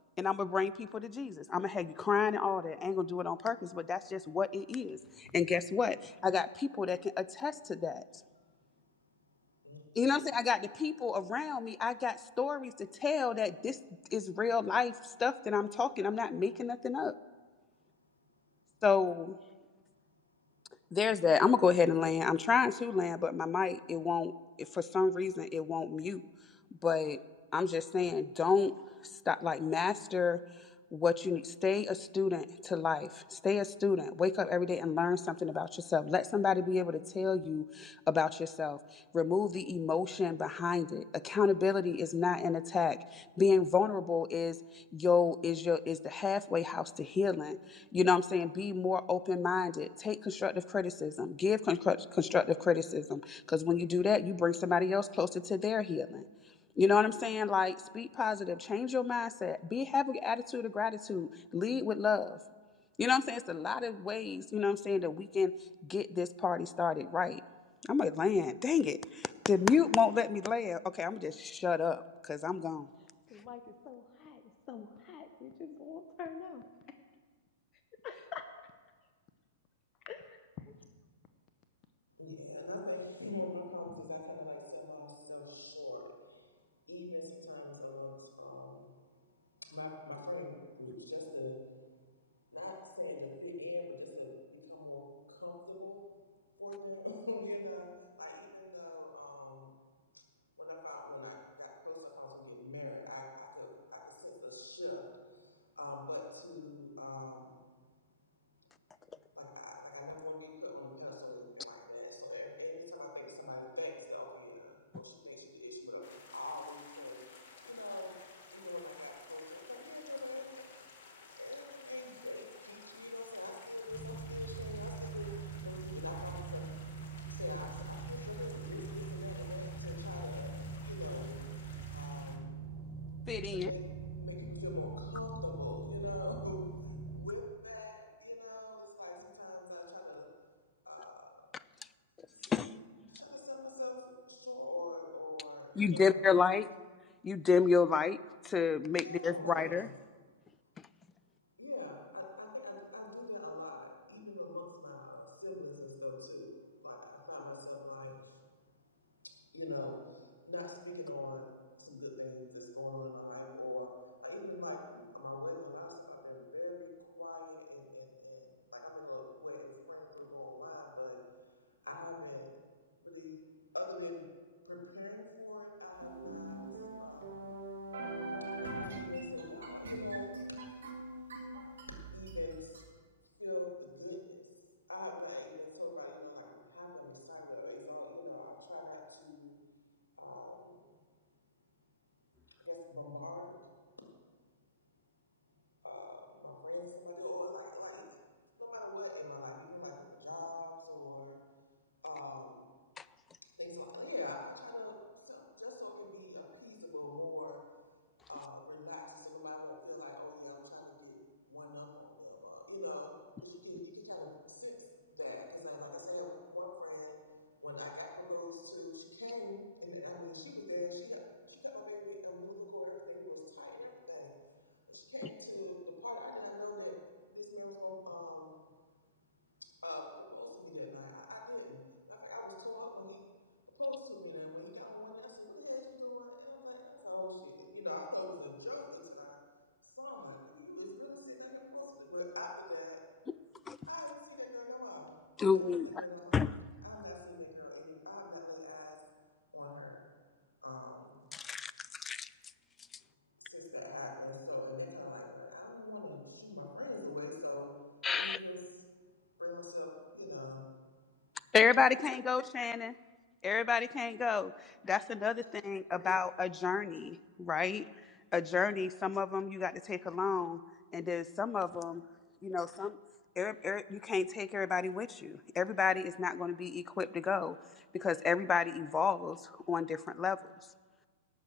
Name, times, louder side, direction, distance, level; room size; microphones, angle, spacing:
voice 1, 0.2-8.0 10.0-13.8 14.1-14.9 15.2-17.1 18.8-19.3 20.9-24.3 24.7-26.2 26.8-27.2 27.5-28.7 29.3-30.4 30.9-56.2 56.8-62.4 63.0-65.5 65.8-67.4 67.9-72.9 133.3-133.7 142.5-142.7 145.8-146.7 147.2-148.2 148.4-149.9 243.7-243.8 245.4-245.9 246.3-246.5 251.3-252.3 258.0-258.4 261.5-262.9 263.4-264.5 264.8-267.8 268.3-270.6 270.9-272.0 272.4-273.0 273.4-277.6 277.9-280.4, left 5 dB, 15° left, 0.4 m, -31 dB
voice 2, 73.3-74.4 74.7-76.6 78.0-78.4 80.1-80.4, left 7 dB, 30° left, 0.8 m, -46 dB
voice 3, 82.2-86.5 86.9-88.9 89.6-91.6 92.5-95.0 95.3-96.0 96.6-97.9 98.2-99.7 100.1-100.2 100.6-107.6 109.4-117.2 117.7-118.1 118.5-120.6 121.4-126.6 127.3-131.4 131.9-132.7 133.5-133.9 134.2-140.3 140.9-141.5 142.3-142.5 143.1-146.3 149.0-149.9 151.6-156.5 156.8-158.4 159.5-163.9 164.2-171.2 171.8-172.5 173.0-173.4 173.7-174.3 174.7-176.7 177.0-177.5 178.6-180.6 182.1-182.8 183.4-184.5 184.9-189.5 190.2-190.8 192.6-193.6 195.8-198.1 198.6-201.4 202.0-202.7 203.6-205.0 205.2-207.6 208.3-211.2 211.5-213.1 213.4-217.2 217.6-221.2 221.5-224.3 224.7-227.0 227.3-228.7 229.8-231.8 232.1-233.2 233.8-239.4 240.0-243.0 243.9-245.1 245.5-246.4 246.8-249.0 249.5-250.0 250.6-251.2 253.4-257.7 258.2-258.6 259.4-260.7 265.8-266.0, left 2 dB, 85° left, 1.9 m, -43 dB
sound 1, 116.0-132.4, left 4 dB, 55° left, 2.0 m, -55 dB
sound 2, 123.9-137.3, right 5 dB, 10° right, 1.0 m, -43 dB
sound 3, 176.0-182.8, right 2 dB, 65° right, 2.6 m, -43 dB
17.5 x 6.9 x 6.2 m
figure-of-eight pair, 105°, 0 cm